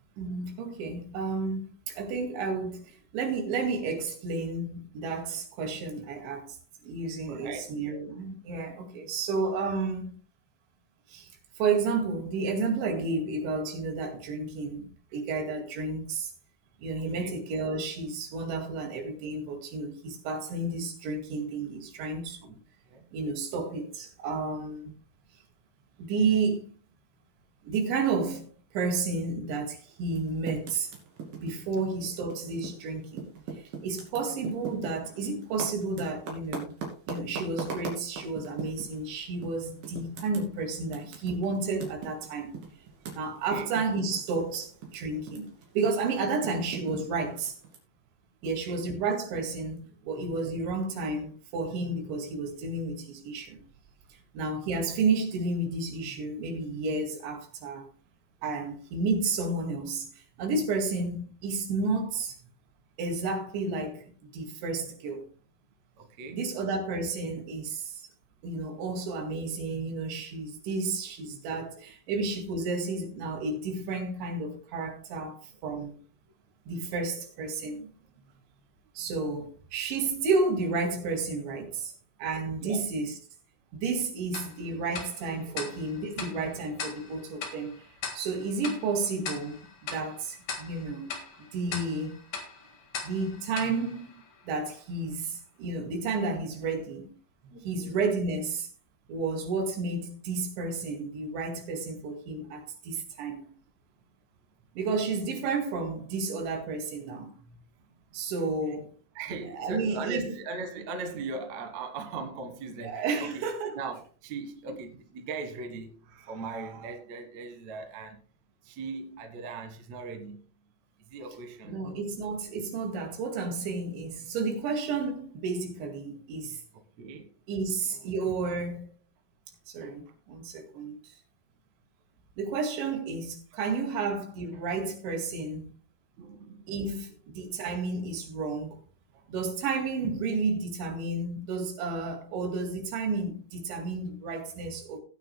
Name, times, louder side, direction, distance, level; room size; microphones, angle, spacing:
voice 1, 0.2-6.6 6.8-10.1 11.1-11.3 11.6-16.3 16.8-22.5 23.1-24.9 26.0-26.7 27.6-28.5 28.7-30.9 31.4-33.3 33.8-36.7 37.1-42.5 43.1-47.5 48.4-53.6 54.3-57.9 58.4-60.1 60.4-62.4 63.0-65.3 66.3-68.0 68.4-75.4 75.6-75.9 76.7-77.9 79.0-81.9 82.2-83.1 83.7-87.8 88.1-89.7 89.9-91.2 91.5-92.2 93.0-94.1 94.5-97.1 97.6-98.7 99.1-103.5 104.8-107.3 108.1-108.9 109.5-110.3 112.9-113.7 121.6-126.6 127.5-128.9 129.7-131.0 132.4-135.7 136.7-138.8 139.3-145.0, right 3 dB, 65° right, 4.2 m, -31 dB
voice 2, 7.3-7.7 17.2-17.4 22.4-22.5 22.9-23.0 32.0-32.2 43.0-43.2 43.5-43.8 48.6-48.8 58.4-58.5 66.0-66.4 68.8-68.9 71.7-71.8 75.1-75.2 75.5-75.6 81.7-81.8 82.6-82.9 85.5-85.7 86.4-86.7 87.0-87.3 91.0-91.1 92.7-92.8 97.5-97.9 107.9-108.2 108.7-108.8 109.1-113.4 113.7-118.2 118.6-120.4 121.1-121.8 127.0-127.3 130.1-130.2 136.2-136.7, right 4 dB, 85° right, 1.5 m, -40 dB
Typing, 30.0-32.8 33.1-39.0 39.4-39.5 39.8-45.0 45.2-47.8, right 5 dB, 50° right, 3.7 m, -39 dB
Tick-tock, 84.3-94.8, left 5 dB, 60° left, 1.8 m, -41 dB
19.0 x 8.9 x 2.2 m
omnidirectional pair, 6.0 m